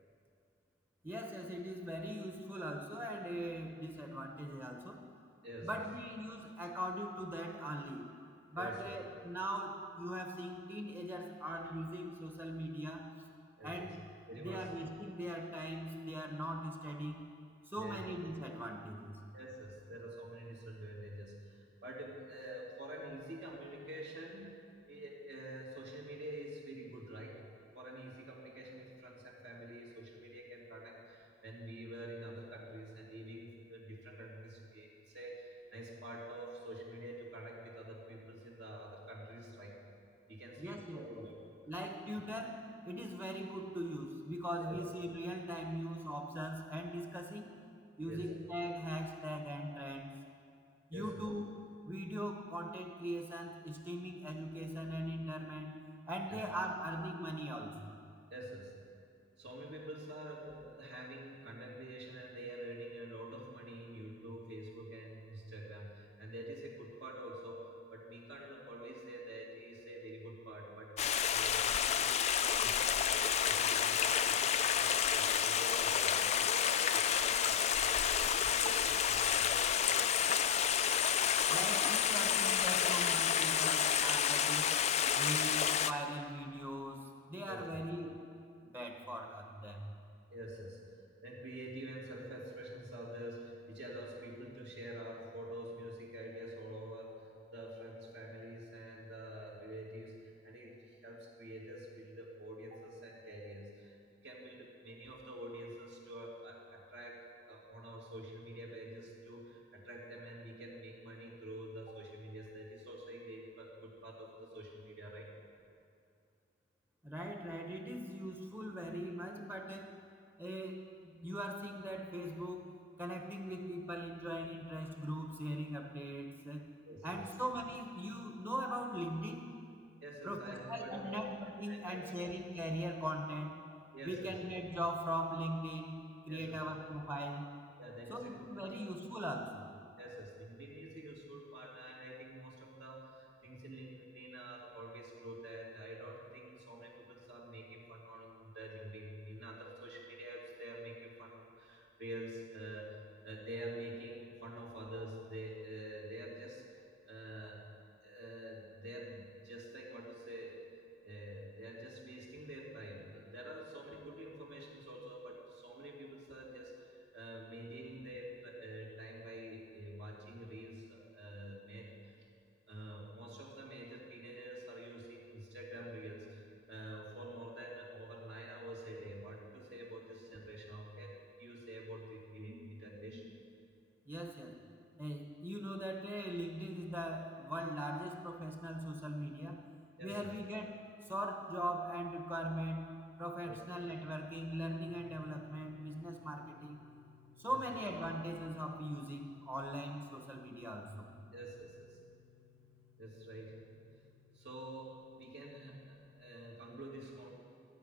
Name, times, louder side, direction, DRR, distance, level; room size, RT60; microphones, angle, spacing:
voice 1, 1.0-5.0 5.6-8.0 8.5-13.3 13.6-14.0 14.4-17.2 17.7-19.2 40.6-41.1 41.7-47.6 48.0-50.1 50.9-51.5 51.8-55.7 56.1-57.9 81.5-84.7 85.1-88.1 88.6-89.8 111.9-112.0 117.0-119.9 120.4-122.7 123.0-126.7 127.0-129.5 130.2-133.5 134.0-136.0 136.3-137.5 138.1-139.7 184.1-184.6 185.0-189.6 190.0-192.9 193.2-196.8 197.4-201.1, equal, 10° right, 3 dB, 1.0 m, -41 dB
voice 2, 5.4-5.9 8.5-8.9 13.6-14.0 14.3-14.7 17.7-18.0 19.3-27.4 27.7-39.8 40.3-41.3 44.6-44.8 48.1-48.4 50.9-51.3 56.3-56.4 58.3-58.9 59.4-80.0 87.5-87.8 90.3-90.8 91.2-104.0 104.2-115.3 126.8-127.3 130.0-131.3 131.6-132.2 133.9-134.4 136.3-136.6 137.8-138.8 140.0-156.8 157.1-157.6 158.0-160.7 161.0-172.1 172.7-183.3 190.0-190.3 193.4-193.6 197.5-197.8 201.3-202.0 203.0-203.6 204.3-207.3, right 1 dB, 70° right, -4 dB, 2.6 m, -48 dB
Stream, 71.0-85.9, left 9 dB, 40° left, 0.3 m, -30 dB
sound 1, 194.9-206.3, left 7 dB, 55° left, 0.8 m, -63 dB
14.0 x 8.6 x 5.5 m, 2.4 s
head